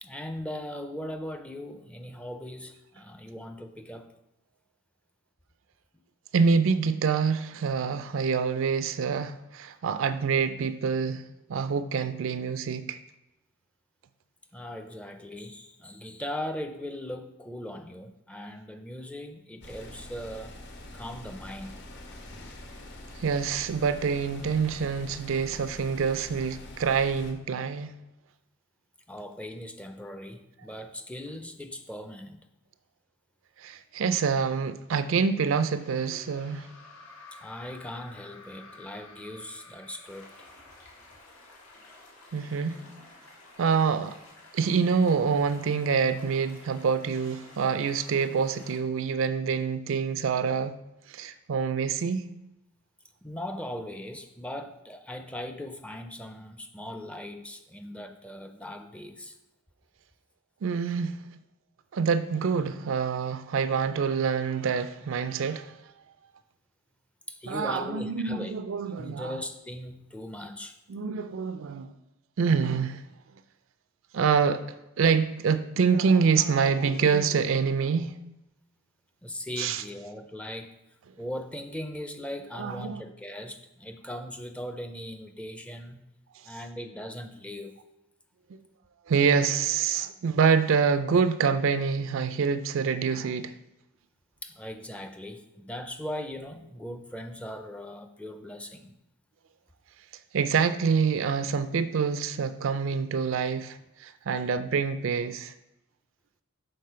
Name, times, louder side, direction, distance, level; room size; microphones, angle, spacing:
voice 1, 0.0-4.1 14.5-20.6 20.9-21.8 29.1-32.4 37.3-40.3 53.2-59.4 67.3-68.5 69.0-70.8 79.2-80.7 81.1-86.0 86.4-87.8 94.4-98.9, left 1 dB, 5° left, 0.4 m, -39 dB
voice 2, 6.3-11.2 11.5-13.0 23.2-28.0 33.6-36.7 42.3-42.9 43.6-44.2 44.5-50.8 51.1-52.3 60.6-61.2 61.9-65.8 67.5-69.4 70.9-71.9 72.4-73.0 74.1-78.2 79.6-79.8 82.5-83.0 89.1-93.6 100.3-105.5, right 6 dB, 60° right, 0.4 m, -26 dB
sound 1, 19.6-27.3, left 1 dB, 50° left, 0.9 m, -45 dB
sound 2, 35.4-42.7, left 3 dB, 70° left, 1.2 m, -52 dB
sound 3, 40.0-48.8, left 2 dB, 85° left, 1.8 m, -52 dB
6.5 x 4.0 x 5.5 m
head